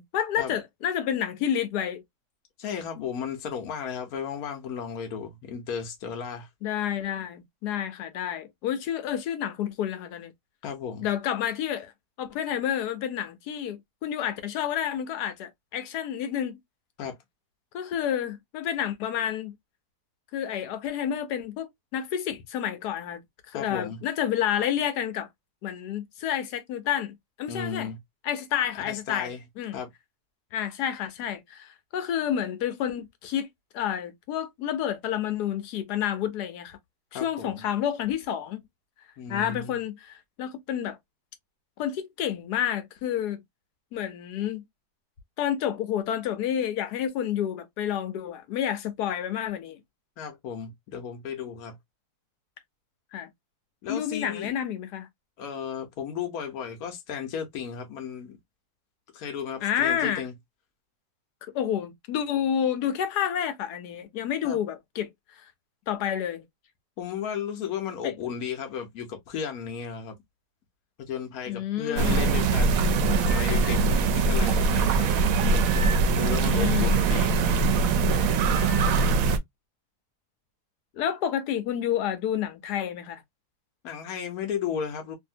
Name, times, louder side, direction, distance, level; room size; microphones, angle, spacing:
voice 1, 0.0-2.0 6.6-10.3 11.0-11.9 12.2-16.6 17.7-19.5 20.3-23.2 23.5-25.3 25.6-27.9 28.2-29.8 30.5-33.5 33.7-36.8 37.1-38.6 39.3-41.0 41.8-43.4 43.9-44.6 45.4-49.8 53.1-53.3 53.9-55.1 59.6-60.3 61.4-65.5 65.9-66.4 68.0-68.1 71.5-72.2 76.4-76.9 80.9-83.2, left 10 dB, 90° left, 1.3 m, -29 dB
voice 2, 2.6-6.5 10.6-11.1 17.0-17.2 23.5-24.0 27.5-28.0 28.7-29.4 29.7-29.9 37.1-37.6 39.2-39.8 50.2-51.8 53.8-54.5 55.4-58.4 59.1-60.3 64.4-64.6 67.0-70.2 71.0-75.1 76.1-77.3 83.8-85.2, left 7 dB, 70° left, 1.2 m, -34 dB
sound 1, 72.0-79.4, right 4 dB, 70° right, 0.9 m, -22 dB
2.8 x 2.7 x 2.5 m
omnidirectional pair, 1.7 m